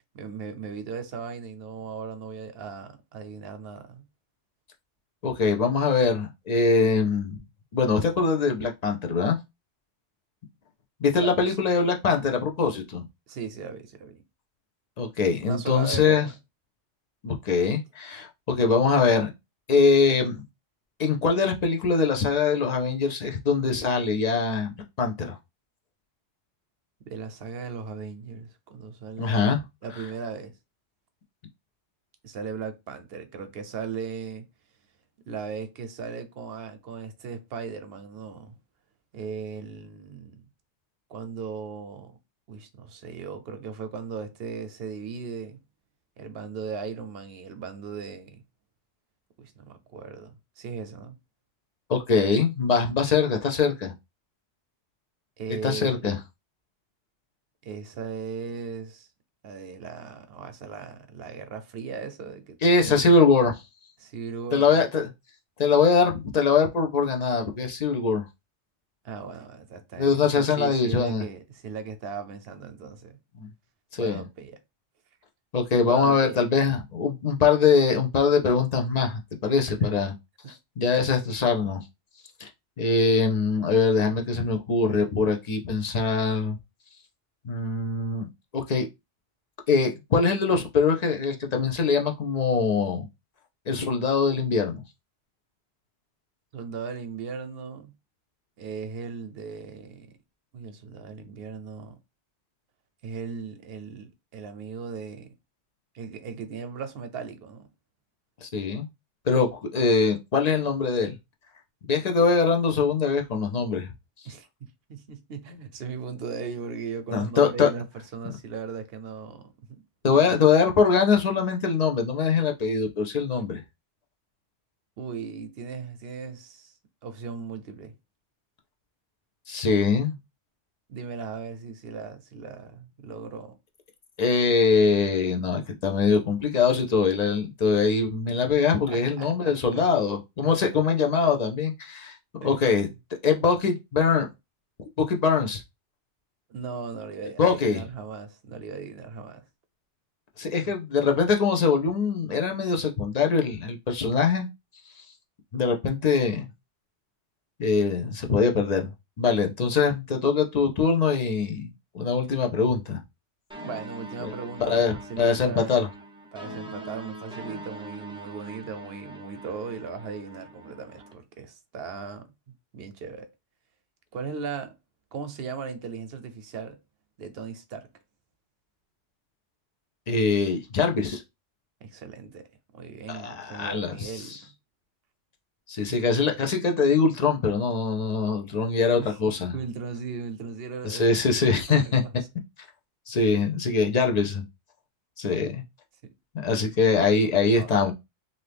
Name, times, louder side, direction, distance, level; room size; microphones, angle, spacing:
voice 1, 0.1-4.1 11.1-11.7 13.3-14.2 15.4-16.3 27.1-29.4 29.8-30.6 32.2-34.5 35.3-38.5 39.1-40.5 41.1-42.2 42.5-45.6 46.2-48.4 49.4-51.2 55.4-56.0 57.6-59.1 59.4-62.6 62.8-63.2 64.0-64.8 69.0-73.2 74.0-74.6 75.9-76.4 79.8-79.9 80.4-80.5 96.5-98.0 98.6-100.2 100.5-102.0 103.0-105.4 105.9-107.7 114.2-120.5 123.3-123.4 125.0-126.7 127.0-128.0 130.9-133.6 138.9-139.9 140.4-140.8 142.4-142.5 142.8-143.0 146.5-149.5 150.6-150.7 163.6-165.9 166.3-172.3 172.7-173.3 174.1-174.8 175.1-176.8 177.2-177.9 181.8-184.5 185.9-186.0 189.0-191.1 191.8-191.9 196.0-196.1 197.5-197.9, right 6 dB, 65° right, 0.7 m, -37 dB
voice 2, 5.2-7.4 7.7-9.4 11.0-13.0 15.0-16.3 17.2-19.3 19.7-20.4 21.0-25.4 29.2-29.6 51.9-53.9 55.6-56.2 62.6-63.6 64.5-65.1 65.6-68.2 70.0-71.2 73.4-73.5 73.9-74.2 75.5-80.1 80.8-81.8 82.4-82.5 82.8-86.6 87.4-88.3 88.5-88.9 89.7-93.1 93.7-94.8 108.4-108.9 109.3-111.1 111.9-113.9 117.1-117.7 120.0-123.6 129.5-130.2 134.2-142.2 142.4-142.9 143.2-144.3 145.0-145.6 147.4-147.8 150.4-154.5 155.5-156.5 157.6-158.9 159.2-163.0 164.2-164.3 164.7-165.9 180.1-181.2 183.1-184.4 185.7-189.5 190.8-192.0 193.1-194.4 195.2-195.6 196.3-197.9, left 5 dB, 55° left, 0.4 m, -23 dB
sound 1, 163.5-171.1, right 1 dB, 10° right, 0.3 m, -42 dB
2.7 x 2.7 x 3.3 m
omnidirectional pair, 1.2 m